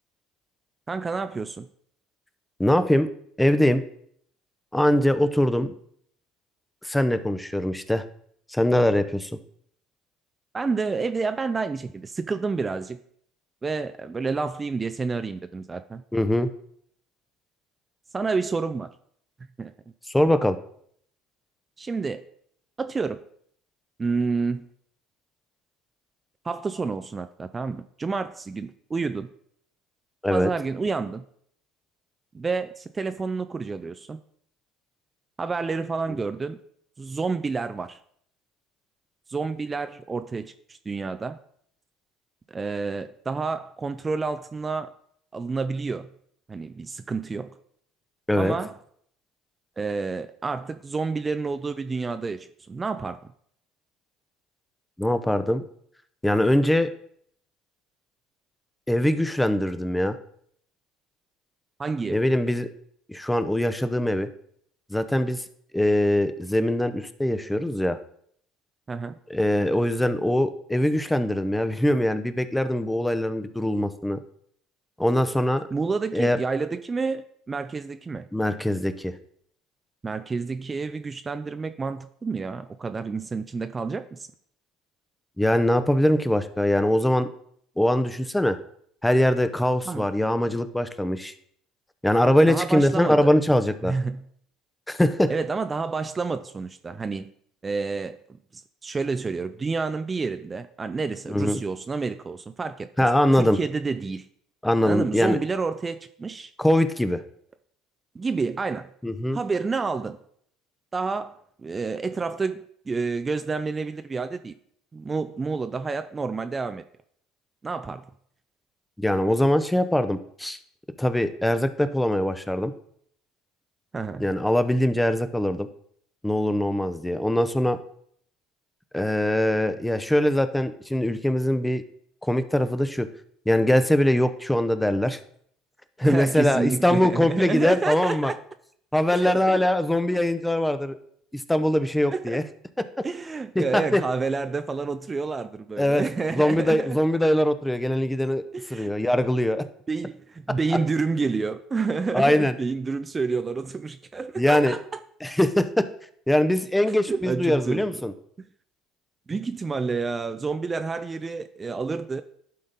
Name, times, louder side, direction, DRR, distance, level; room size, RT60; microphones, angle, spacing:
voice 1, 0.9-1.7 5.6-5.7 10.5-13.0 13.6-16.0 18.1-18.9 19.6-19.7 21.8-22.2 22.8-23.2 24.0-24.6 26.4-29.3 30.3-31.2 32.3-34.2 35.4-36.6 37.0-38.0 39.3-41.4 42.5-44.9 45.3-46.1 46.5-47.5 48.4-48.7 49.8-53.3 61.8-62.3 68.9-69.2 75.7-78.3 80.0-84.3 89.9-90.1 92.5-93.3 93.8-94.2 95.3-97.3 97.6-98.2 98.5-102.9 103.3-104.3 104.8-106.5 108.1-108.9 109.3-110.2 110.9-114.5 114.9-116.8 117.6-118.1 123.9-124.2 136.0-138.4 139.1-139.6 142.1-142.4 143.0-147.0 148.5-148.9 149.9-154.8 156.9-158.0 159.3-162.2, right 4 dB, 25° right, 10 dB, 0.4 m, -29 dB
voice 2, 2.6-3.1 3.4-3.8 4.7-5.7 6.8-8.0 8.5-9.3 16.1-16.5 20.1-20.6 30.2-30.5 48.3-48.5 55.0-55.6 56.2-56.9 58.9-60.2 62.1-62.7 63.1-64.3 64.9-65.4 65.7-68.0 69.3-74.2 75.0-75.7 76.1-76.4 78.3-79.2 85.4-87.3 87.8-88.6 89.0-91.3 92.0-93.9 94.9-95.3 101.3-101.6 103.0-103.6 104.6-105.4 106.6-107.2 109.0-109.4 119.0-120.6 121.0-122.7 124.2-125.7 126.2-127.8 128.9-131.8 132.2-133.1 133.5-135.2 136.0-138.3 138.9-141.0 141.3-142.4 143.6-144.0 145.8-146.0 146.3-148.4 148.7-149.6 152.1-152.6 154.4-154.8 155.2-155.9 156.3-158.1, left 1 dB, 5° left, 11 dB, 0.7 m, -22 dB
11.5 x 3.9 x 4.0 m, 0.64 s
hypercardioid pair, 65°, 0 cm